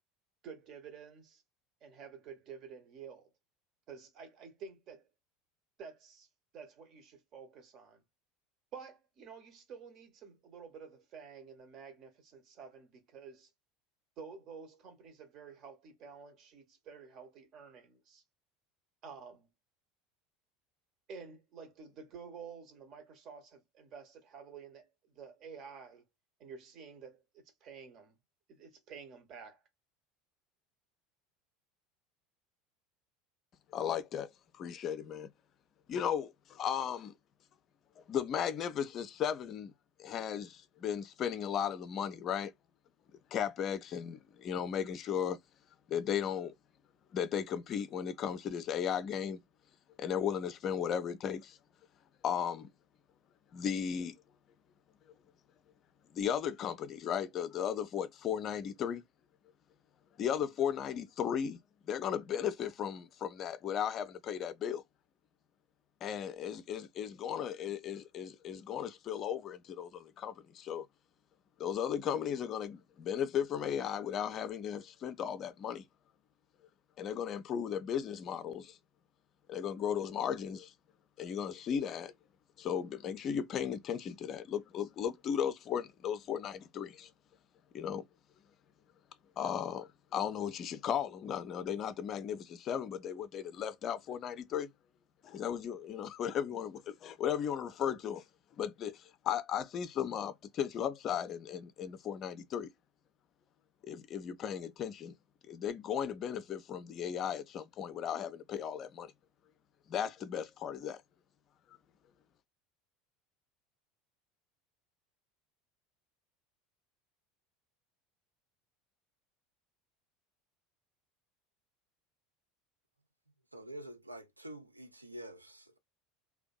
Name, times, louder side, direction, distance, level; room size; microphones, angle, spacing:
voice 1, 0.4-1.4 1.8-3.3 3.9-5.1 5.8-6.3 6.5-8.0 8.7-13.5 14.2-18.2 19.0-19.5 21.1-26.0 26.4-28.2 28.5-29.6, right 6 dB, 45° right, 0.7 m, -50 dB
voice 2, 33.7-34.3 34.6-35.3 35.9-37.1 38.1-39.7 40.0-42.5 43.3-45.4 45.9-46.5 47.1-49.4 50.0-51.6 52.2-52.7 53.5-54.1 56.1-59.0 60.2-61.6 61.9-64.8 66.0-70.9 71.6-75.8 77.0-78.8 79.5-80.7 81.2-82.1 82.6-87.1 87.7-88.0 89.4-94.7 95.2-98.2 98.6-102.7 103.8-105.1 105.5-109.1 109.9-111.0, left 8 dB, 40° left, 0.4 m, -36 dB
voice 3, 123.5-125.8, right 1 dB, 85° right, 0.3 m, -47 dB
2.5 x 2.1 x 2.2 m
figure-of-eight pair, 70°, 0 cm